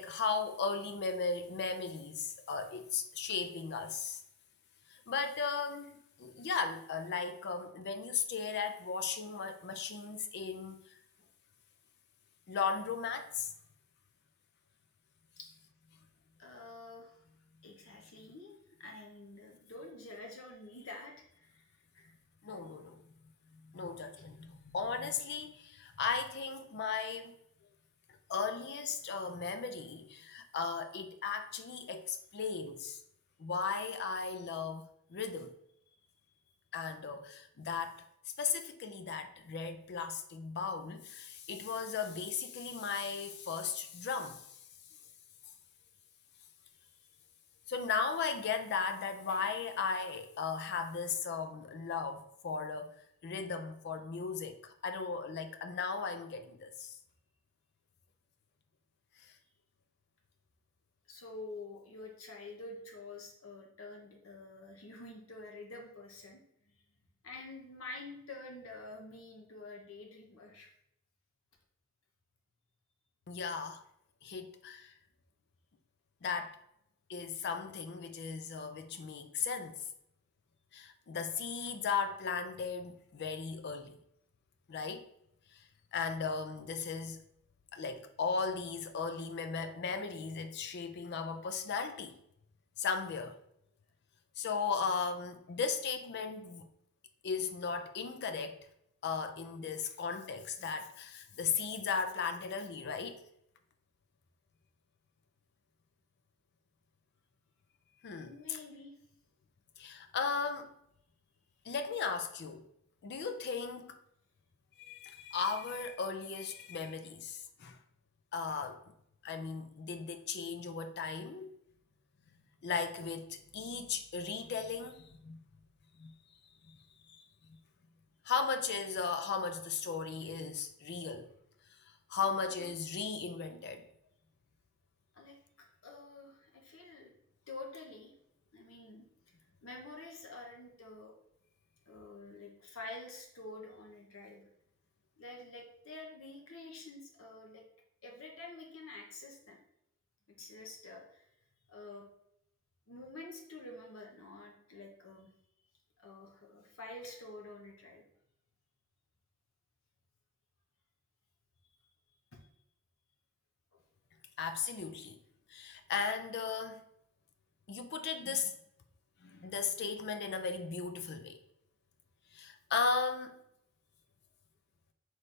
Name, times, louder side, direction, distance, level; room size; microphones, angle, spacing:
voice 1, 0.0-4.2 4.9-5.9 6.2-10.8 12.5-13.5 22.4-23.0 23.6-27.3 28.3-33.0 33.4-35.5 36.7-38.0 38.4-44.6 47.7-52.9 53.2-57.0 59.2-59.3 73.3-73.8 74.2-74.9 76.2-76.6 77.1-79.8 80.7-84.0 84.7-85.1 85.5-85.6 85.9-87.2 87.7-92.1 92.8-93.4 94.4-96.7 97.2-98.6 99.0-103.2 108.0-108.3 109.8-110.7 111.6-112.6 113.0-114.0 114.8-117.8 118.3-118.8 119.2-121.5 122.6-125.4 126.0-126.1 126.7-126.8 127.1-127.2 128.2-131.3 132.1-133.9 164.4-165.2 165.5-166.8 167.7-168.6 169.2-171.4 172.3-173.4, left 5 dB, 55° left, 0.4 m, -36 dB
voice 2, 16.4-17.2 17.6-22.1 27.6-27.8 35.9-36.0 46.7-46.9 61.1-66.8 67.2-70.7 108.2-108.9 132.1-132.8 135.1-137.1 137.5-138.1 138.5-139.1 139.6-141.1 141.9-144.4 145.2-147.7 148.0-149.6 150.3-151.3 151.7-152.1 152.9-155.3 156.0-158.1 162.3-162.5 163.7-163.8, left 2 dB, 80° left, 0.9 m, -49 dB
3.3 x 3.2 x 4.1 m
head